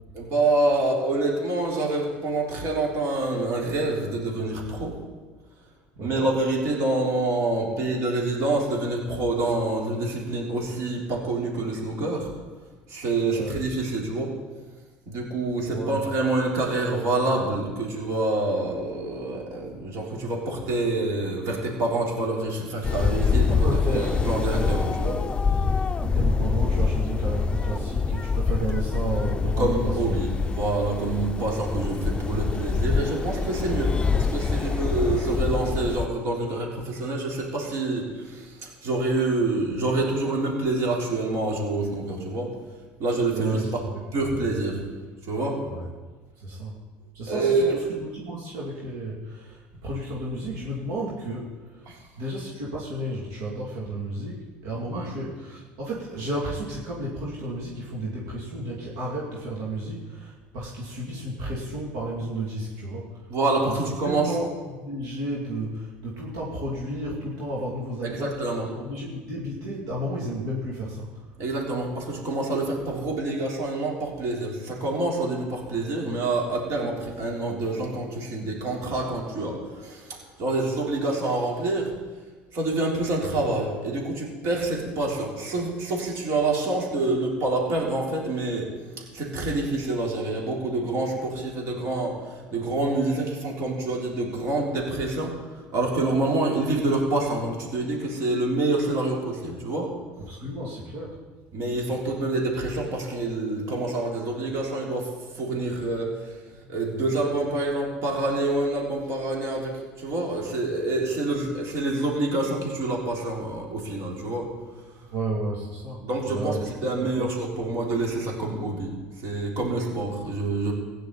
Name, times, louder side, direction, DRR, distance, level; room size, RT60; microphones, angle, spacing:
voice 1, 0.1-4.9 6.0-12.3 12.9-14.3 15.1-25.2 29.6-42.5 43.0-43.8 44.1-44.8 45.2-45.6 47.3-47.8 51.9-52.0 54.9-55.1 63.3-64.3 68.0-68.7 71.4-81.9 82.5-88.7 89.0-99.9 101.5-114.5 116.0-118.9 119.2-120.7, right 2 dB, 60° right, -2 dB, 3.8 m, -27 dB
voice 2, 6.0-6.3 13.3-13.6 15.6-16.0 23.5-24.0 24.5-24.8 26.0-30.2 43.3-44.0 44.2-44.4 45.6-45.9 46.4-46.8 47.1-51.9 52.2-63.2 63.7-63.8 64.0-64.5 64.8-68.5 68.7-71.2 100.3-101.2 115.1-116.6 116.8-117.3, right 1 dB, 85° right, -5 dB, 2.6 m, -32 dB
sound 1, 22.8-36.1, left 5 dB, 20° left, 0.5 m, -25 dB
16.0 x 10.0 x 4.1 m, 1.3 s
supercardioid pair, 100°, 6 cm